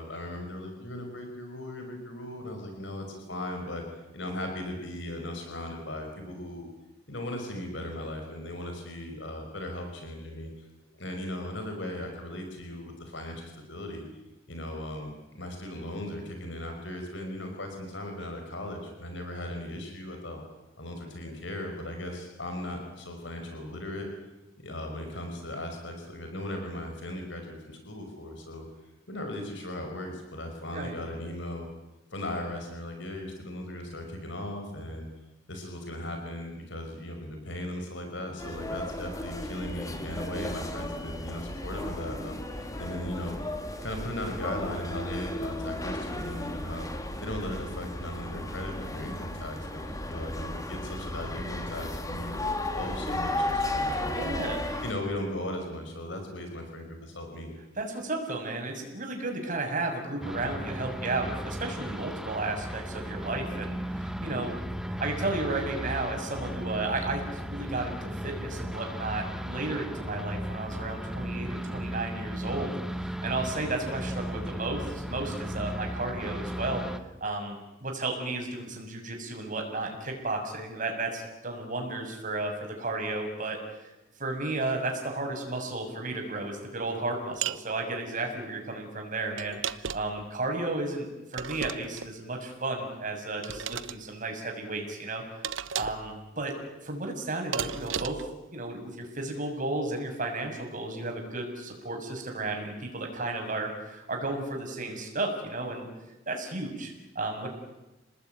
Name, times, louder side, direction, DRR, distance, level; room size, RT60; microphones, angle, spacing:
voice 1, 0.0-3.8 4.1-6.7 7.1-10.5 11.0-14.0 14.5-20.4 20.8-24.1 24.6-28.7 29.1-31.6 32.1-35.1 35.5-42.4 42.8-43.4 43.8-46.9 47.2-52.4 52.7-54.4 54.8-57.5, left 1 dB, 70° left, 4 dB, 5.5 m, -37 dB
voice 2, 30.7-31.0 54.1-54.6 57.8-64.5 64.9-76.8 77.2-83.6 84.2-89.6 89.9-91.1 91.3-95.2 95.7-96.5 96.8-98.3 98.5-105.9 106.3-107.5, right 2 dB, 45° right, 3 dB, 6.6 m, -33 dB
sound 1, 38.4-54.9, left 1 dB, 20° left, 2.5 m, -34 dB
sound 2, 60.2-77.0, equal, ahead, 1.2 m, -36 dB
sound 3, 87.4-87.6 89.4-90.2 91.3-92.1 93.4-94.0 95.4-96.1 97.5-98.3, right 7 dB, 90° right, 0.9 m, -34 dB
29.5 x 20.0 x 9.4 m, 1.0 s
head